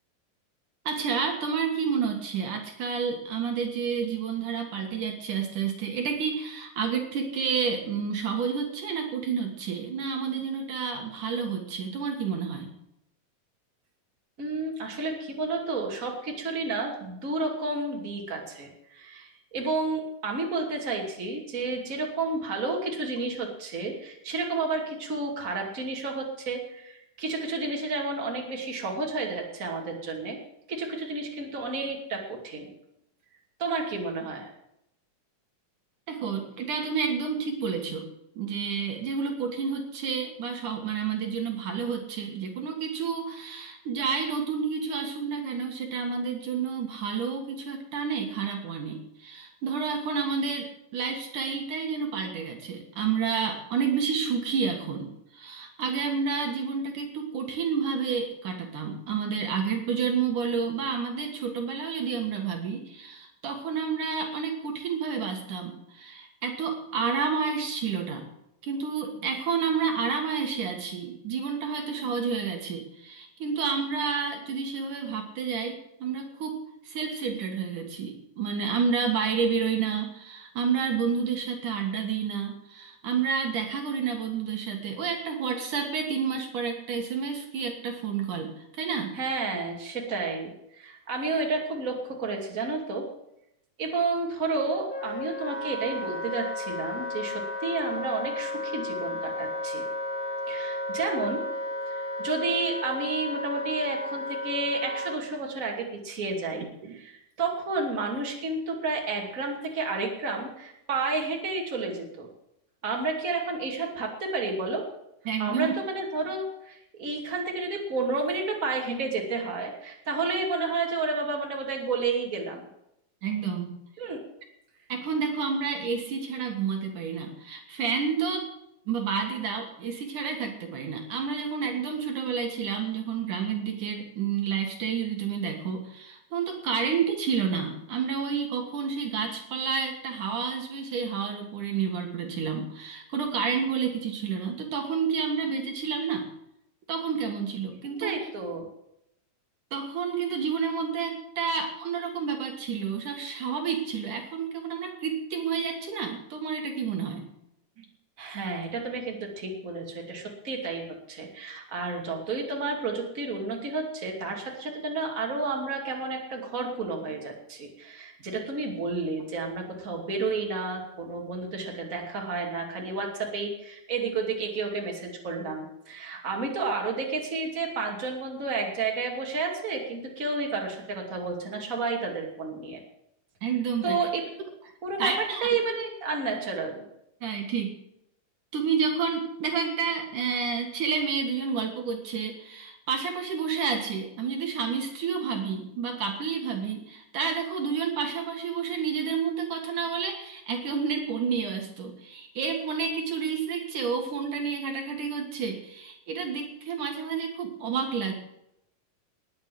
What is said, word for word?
আচ্ছা, তোমার কি মনে হচ্ছে আজকাল আমাদের যে জীবনধারা পাল্টে যাচ্ছে আস্তে আস্তে, এটা কি আগের থেকে উম, সহজ হচ্ছে না কঠিন হচ্ছে, না আমাদের জন্য এটা ভালো হচ্ছে? তোমার কি মনে হয়? উম আসলে কি বলতো, সবকিছুরই না দু রকম দিক আছে। এবং আমি বলতে চাইছি যে যেরকম ভালো কিছু জিনিস হচ্ছে, সেরকম আবার কিছু খারাপ জিনিসও হচ্ছে। কিছু কিছু জিনিসে যেমন অনেক বেশি সহজ হয়ে যাচ্ছে আমাদের জন্য, কিছু কিছু জিনিস কিন্তু অনেকটা কঠিন। তোমার কি মনে হয়? দেখো, এটা তুমি একদম ঠিক বলেছো যে যেগুলো কঠিন হচ্ছে বা সব মানে আমাদের জন্য ভালো হচ্ছে, যে কোনো কিছু যাই নতুন কিছু আসুক না কেন সেটা আমাদের জন্য ভালো কিছু একটা আনে, খারাপ আনে। ধরো এখন আমাদের লাইফস্টাইলটাই যেন পাল্টে গেছে, আমরা অনেক বেশি সুখী এখন। আগে আমরা জীবনটাকে একটু কঠিন ভাবে কাটাতাম, আমাদের আগের প্রজন্ম বলো বা আমাদের ছোটবেলাও যদি আমরা ভাবি, তখন আমরা অনেক কঠিন ভাবে বাঁচতাম। এত আরাম আয়েশ ছিল না। কিন্তু এখন আমরা আরাম আয়েশে আছি, জীবনটা হয়তো সহজ হয়ে গেছে, কিন্তু আমরা যদি সেভাবে ভাবতে যাই, আমরা খুব সেলফ সেন্টার্ড হয়ে গেছি। মানে আমরা বাইরে বেরোই না, আমরা আর বন্ধুদের সাথে আড্ডা দিই না, আমরা আর দেখা করি না বন্ধুদের সাথে। ওই একটা হোয়াটসঅ্যাপে তিন মাস পর একটা এসএমএস কি একটা ফোন কল, তাই না? হ্যাঁ, সেটাই। আমিও এটা খুব লক্ষ্য করেছি, জানো তো। এবং ধরো, আমিও তোমাকে এটাই বলতে যাচ্ছিলাম যে সত্যিই আমরা অনেক সুখী জীবন কাটাচ্ছি। যেমন, যদি আমি মোটামুটি এখন থেকে একশো দুশো বছর আগে পিছিয়ে যাই, তখন মানুষ কিন্তু প্রায় এক গ্রাম থেকে আরেক গ্রাম পায়ে হেঁটেই চলে যেত। আমরা কি আর এখন এসব ভাবতে পারি বলো? আমরা একদম। তো মানে ধরো, এইখান থেকে যদি পনেরো মিনিটও পায়ে হেঁটে যেতে হয়, তাহলেই মনে হয় যে ওরে বাবা, মানে বোধহয় গলেই গেলাম। একদম। হুম। এখন দেখো, আমরা এসি ছাড়া ঘুমাতে পারি না। ফ্যান তো বা বাদই দাও, এসি ছাড়াই থাকতে পারি না। আমরা যখন একদম ছোটবেলায় ছিলাম, যখন গ্রামের দিকের লাইফস্টাইল যদি তুমি দেখো, তখন তো কারেন্টই ছিল না। আমরা ওই কখন সেই গাছপালায় একটা হাওয়া আসবে সেই হাওয়ার উপরে নির্ভর করেছিলাম। কোনো কারেন্ট বলে কিছু ছিল না, তো তখন কি আমরা বেঁচে ছিলাম না? তখন কেমন ছিল কিন্তু। তাই তো। তখন কিন্তু জীবনের মধ্যে একটা অন্যরকম ব্যাপার ছিল, সব স্বাভাবিক ছিল। এখন কেমন আমরা কৃত্রিম হয়ে যাচ্ছি না? তোমার এটা কি মনে হয়? হ্যাঁ, এটা তুমি কিন্তু ঠিক বলেছো, এটা সত্যিই তাই হচ্ছে। আর যতই তোমার প্রযুক্তির উন্নতি হচ্ছে, তার সাথে সাথে যেন আরো আমরা কেমন একটা ঘরকুনো হয়ে যাচ্ছি। যেটা তুমি বললে যে আমরা কোথাও বেরোই না, কোনো বন্ধুদের সাথে দেখা হয় না, খালি হোয়াটসঅ্যাপেই এদিক ওদিক একে ওকে মেসেজ করলাম। আমি তো আরো দেখেছি যে পাঁচজন বন্ধু এক জায়গায় বসে আছে, কিন্তু কেউই কারোর সাথে কথা বলছে না, সবাই তাদের ফোন নিয়ে। একদম তো তাই। এই পুরো তাই না? ব্যাপারটাই মানে আনন্যাচারাল। তাই ঠিক। তুমি যখন দেখো একটা আহ, ছেলে মেয়ে দুজন গল্প করছে, পাশাপাশি বসে আছে, আমি যদি স্বামী স্ত্রীও ভাবি বা কাপলই ভাবি, তারা দেখো দুজন পাশাপাশি বসে নিজেদের মধ্যে কথা না বলে একে অন্যের ফোন নিয়ে ব্যস্ত। এ ফোনে কিছু রিলস দেখছে, ও ফোনটা নিয়ে ঘাটাঘাটি করছে। এটা দেখে মাঝে মাঝে খুব অবাক লাগে।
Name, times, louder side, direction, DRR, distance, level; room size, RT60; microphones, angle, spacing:
voice 1, 0.9-12.7 36.1-38.1 38.4-68.3 68.6-76.6 76.8-89.1 106.8-107.0 115.3-115.8 123.2-123.8 124.9-128.5 128.9-146.3 146.9-148.2 149.7-157.2 157.8-157.9 183.4-184.0 185.0-185.5 187.2-187.8 188.5-208.1, right 6 dB, 65° right, 3 dB, 3.1 m, -30 dB
voice 2, 14.4-30.4 30.7-32.7 33.6-34.5 89.1-93.0 93.8-99.8 100.5-101.4 101.9-105.7 106.0-112.3 112.8-114.8 115.4-122.7 124.0-124.2 148.0-148.7 158.2-182.8 183.8-184.2 184.8-185.1 185.4-186.9, right 3 dB, 25° right, 0 dB, 2.6 m, -31 dB
Wind instrument woodwind instrument, 94.9-105.2, left 1 dB, 5° left, 3.8 m, -33 dB
19.5 x 7.5 x 7.7 m, 0.81 s
omnidirectional pair, 4.0 m